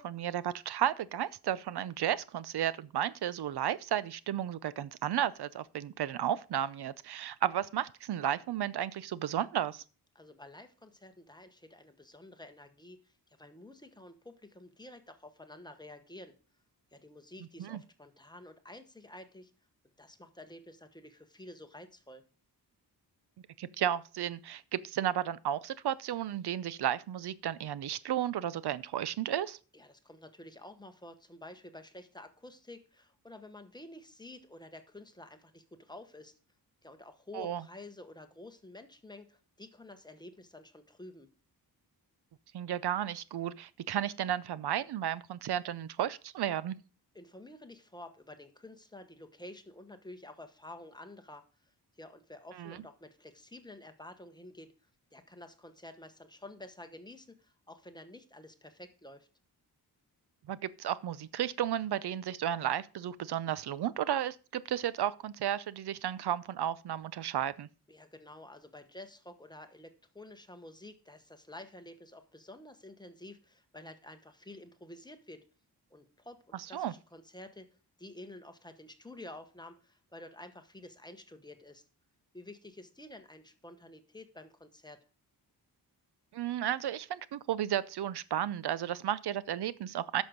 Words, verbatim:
von mir, der war total begeistert von einem Jazzkonzert und meinte, so live sei die Stimmung sogar ganz anders als auf den, bei den Aufnahmen jetzt. Aber was macht diesen Live-Moment eigentlich so besonders? Also bei Live-Konzerten, da entsteht eine besondere Energie, ja, weil Musiker und Publikum direkt auch aufeinander reagieren. Ja, die Musik, die ist Mhm. oft spontan und einzigartig und das macht das Erlebnis natürlich für viele so reizvoll. Ergibt ja auch Sinn. Gibt es denn aber dann auch Situationen, in denen sich Live-Musik dann eher nicht lohnt oder sogar enttäuschend ist? Ja, das kommt natürlich auch mal vor, zum Beispiel bei schlechter Akustik oder wenn man wenig sieht oder der Künstler einfach nicht gut drauf ist. Ja, und auch hohe Oh, Preise oder großen Menschenmengen, die können das Erlebnis dann schon trüben. klingt ja gar nicht gut. Wie kann ich denn dann vermeiden, beim Konzert dann enttäuscht zu werden? Informiere dich vorab über den Künstler, die Location und natürlich auch Erfahrungen anderer. Ja, und wer offen und Mhm. auch mit flexiblen Erwartungen hingeht, der kann das Konzert meist dann schon besser genießen, auch wenn dann nicht alles perfekt läuft. Aber gibt es auch Musikrichtungen, bei denen sich so ein Live-Besuch besonders lohnt? Oder ist, gibt es jetzt auch Konzerte, die sich dann kaum von Aufnahmen unterscheiden? Ja, genau, also bei Jazzrock oder elektronischer Musik, da ist das Live-Erlebnis auch besonders intensiv, weil halt einfach viel improvisiert wird. Und Pop Ach und so. klassische Konzerte, die ähneln oft halt den Studioaufnahmen, weil dort einfach vieles einstudiert ist. Wie wichtig ist dir denn eine Spontanität beim Konzert? Mm, Also ich finde Improvisation spannend. Also das macht ja das Erlebnis auch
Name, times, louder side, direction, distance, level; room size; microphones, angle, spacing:
voice 1, 0.0-9.8 17.6-17.8 23.6-29.6 37.3-37.6 42.5-46.8 52.5-52.8 60.5-67.7 76.5-76.9 86.3-90.2, right 10 dB, 80° right, 0.6 m, -33 dB
voice 2, 10.1-16.3 16.9-19.5 20.0-22.2 29.7-36.4 36.8-41.3 47.1-54.7 55.1-59.3 67.9-75.4 75.9-77.7 78.0-81.8 82.3-85.0, left 1 dB, 10° left, 1.0 m, -50 dB
11.0 x 6.3 x 5.1 m
wide cardioid pair, 160°, 39 cm